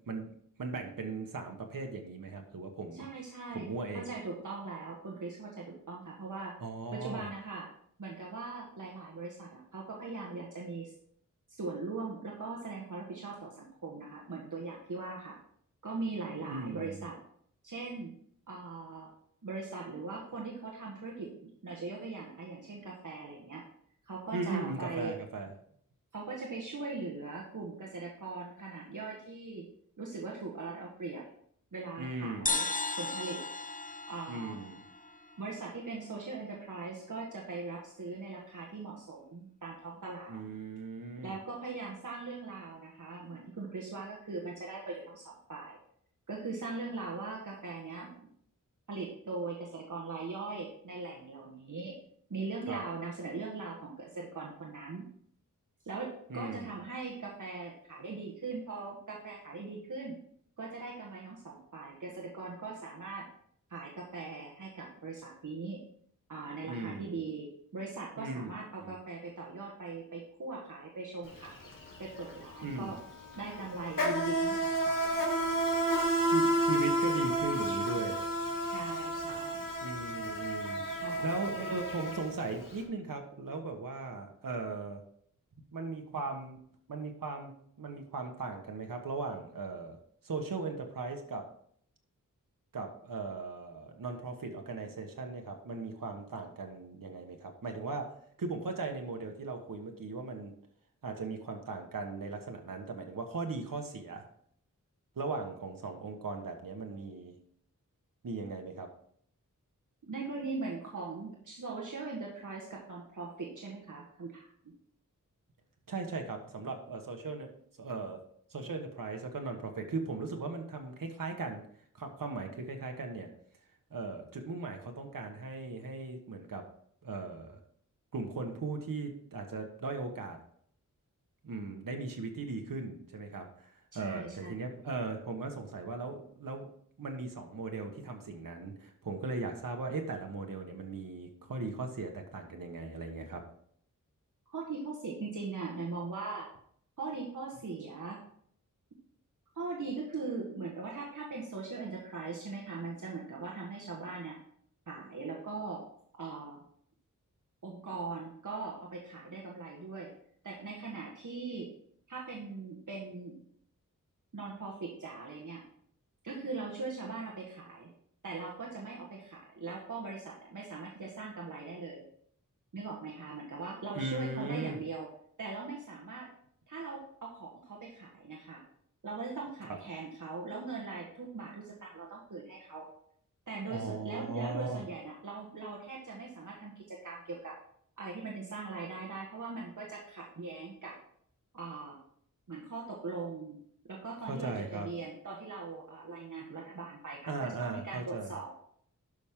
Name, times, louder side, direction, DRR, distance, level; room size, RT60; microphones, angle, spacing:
voice 1, 0.6-3.1 3.5-4.1 6.6-7.3 16.4-17.0 24.3-25.5 32.0-32.5 34.3-34.8 40.3-41.3 52.7-52.8 56.3-56.8 66.6-67.1 68.2-68.5 68.8-68.9 72.6-72.9 76.2-78.2 79.8-80.8 81.2-85.0 85.7-86.6 86.9-90.0 90.2-91.5 92.7-100.5 101.0-104.2 105.1-107.4 108.2-108.9 115.9-117.5 117.8-118.2 118.5-121.6 121.9-123.3 123.9-126.6 127.0-127.6 128.1-130.4 131.4-136.6 137.0-143.4 173.9-174.8 179.7-179.8 183.7-184.8 194.3-194.9 197.3-198.3, right 3 dB, 90° right, 3 dB, 1.4 m, -38 dB
voice 2, 2.9-3.7 3.9-6.5 6.9-7.7 8.0-10.9 11.5-15.4 15.8-17.2 17.6-18.1 18.5-19.1 19.4-23.6 24.0-25.2 26.1-29.6 30.0-31.2 31.7-32.7 33.0-33.5 34.1-34.6 35.4-40.4 41.2-45.8 46.3-48.1 48.9-51.9 52.3-55.0 55.8-60.1 60.6-63.2 63.7-65.8 66.3-67.5 67.7-71.7 72.0-73.0 73.3-75.0 78.7-79.6 81.0-81.3 110.0-114.7 133.9-134.6 144.5-146.5 147.0-148.2 149.5-154.3 154.9-155.8 156.2-156.6 157.6-160.1 160.4-161.7 162.1-163.3 164.3-165.6 166.2-167.9 168.2-172.0 172.7-175.1 175.4-176.3 176.7-178.6 179.0-182.8 183.5-187.5 188.0-191.0 191.5-192.0 192.5-193.6 193.8-198.5, right 4 dB, 65° right, -2 dB, 1.6 m, -40 dB
sound 1, 32.5-36.0, left 3 dB, 25° left, 0.7 m, -36 dB
Insect, 71.3-71.5 71.7-82.7, right 1 dB, 75° left, 2.6 m, -31 dB
11.5 x 6.0 x 3.7 m, 0.63 s
wide cardioid pair, 75°, 33 cm